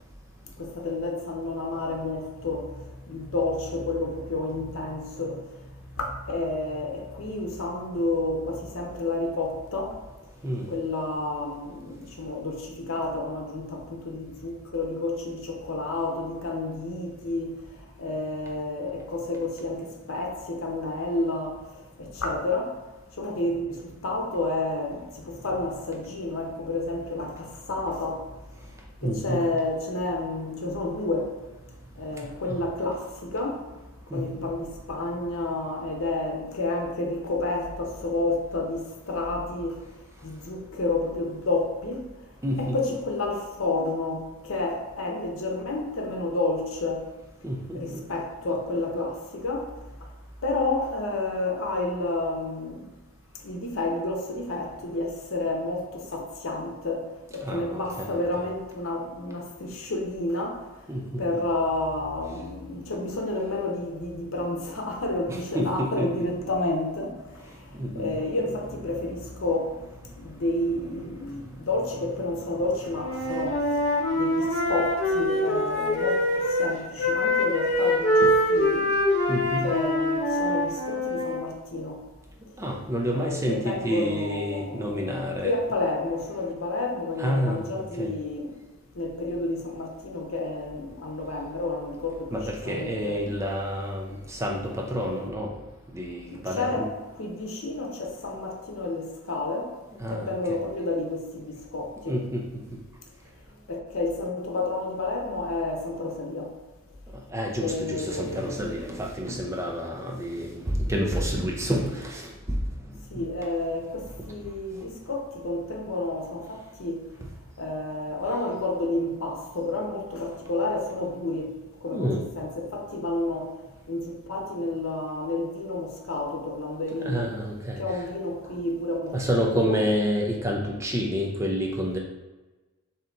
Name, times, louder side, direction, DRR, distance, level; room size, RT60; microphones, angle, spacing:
voice 1, 0.6-2.6 3.1-5.4 6.3-10.0 10.7-17.5 18.0-21.6 22.0-22.7 23.2-28.2 29.0-31.3 32.0-33.6 34.1-39.7 40.2-42.0 42.6-47.0 47.7-49.7 50.4-52.8 53.4-57.0 57.3-60.6 61.2-67.1 67.9-69.7 70.2-73.6 74.1-76.2 76.5-78.9 79.6-82.0 83.1-88.5 89.0-92.4 92.6-93.3 96.3-99.7 100.1-102.2 103.7-106.5 107.6-108.8 113.1-117.0 117.6-121.5 121.8-123.5 123.9-127.3 127.8-129.8, left 2 dB, 75° left, 1 dB, 0.7 m, -30 dB
voice 2, 29.0-29.4 32.5-32.6 34.1-34.4 42.4-42.8 47.4-48.0 57.4-58.1 60.9-61.2 65.3-66.3 67.7-68.2 79.3-79.7 82.6-85.5 87.2-88.1 92.3-95.5 95.9-96.9 100.0-100.3 102.1-102.5 107.3-112.3 121.9-122.2 127.1-128.0 129.1-132.0, equal, 15° right, -1 dB, 0.4 m, -29 dB
Wind instrument woodwind instrument, 73.0-76.7 77.0-81.4, left 1 dB, 35° left, 1.4 m, -24 dB
3.5 x 2.8 x 3.7 m, 1.2 s
head